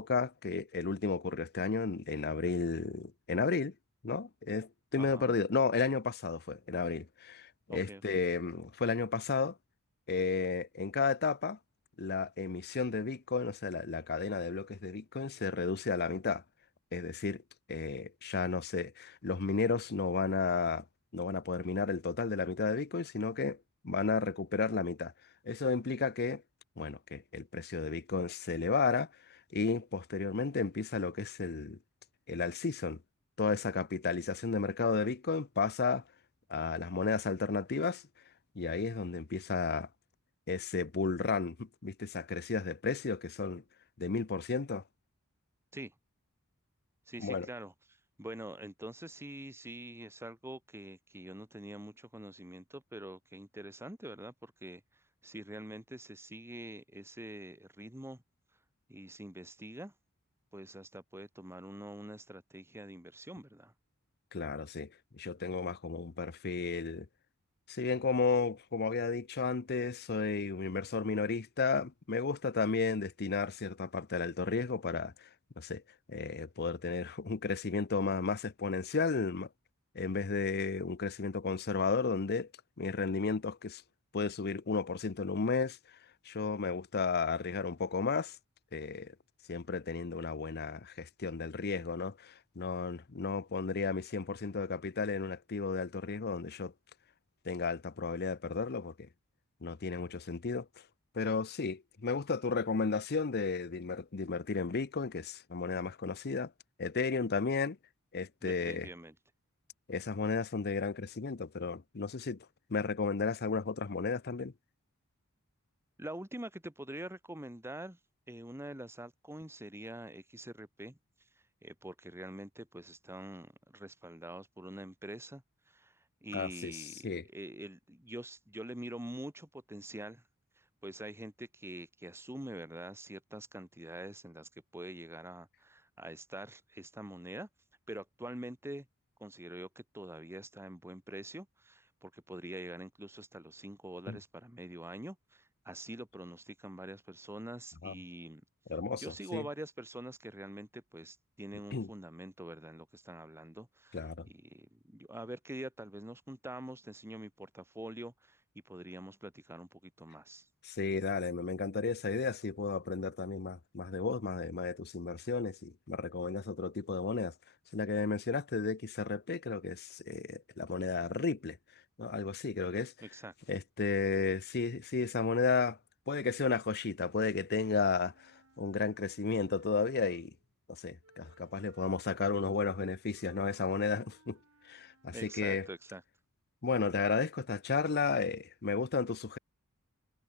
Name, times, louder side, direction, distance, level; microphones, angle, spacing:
voice 1, 0.0-3.7 4.0-9.6 10.1-11.6 12.0-16.4 16.9-17.4 17.7-20.8 21.1-23.6 23.8-25.1 25.4-26.4 26.8-31.8 32.3-33.0 33.4-36.0 36.5-38.0 38.6-39.9 40.5-43.6 44.0-44.8 47.2-47.5 64.3-67.1 67.7-75.1 75.6-75.8 76.1-79.5 79.9-82.5 82.8-83.8 84.1-85.8 86.3-88.4 88.7-89.1 89.5-96.7 97.5-99.1 99.6-100.7 101.1-106.5 106.8-107.8 108.1-108.9 109.9-112.4 112.7-114.5 126.3-127.2 144.1-144.2 147.8-147.9 148.7-149.1 149.3-149.5 151.7-151.9 153.9-154.3 160.6-167.3 167.7-171.6 172.0-172.9 173.5-175.8 176.1-178.1 178.6-180.3 180.8-184.4 184.7-185.7 186.6-189.4, left 4 dB, 50° left, 0.7 m, -33 dB
voice 2, 5.0-5.3 7.7-8.0 45.7-45.9 47.1-47.7 48.2-54.8 55.2-58.2 58.9-59.9 60.5-63.7 108.4-109.1 116.0-118.0 118.3-121.0 121.6-125.9 126.2-130.2 130.6-137.5 137.9-138.9 139.2-148.4 149.0-158.4 158.6-160.5 173.0-173.3 185.1-186.0, right 1 dB, 10° right, 5.0 m, -45 dB
Wind instrument woodwind instrument, 177.5-180.5 181.0-185.9, right 3 dB, 85° right, 5.9 m, -65 dB
head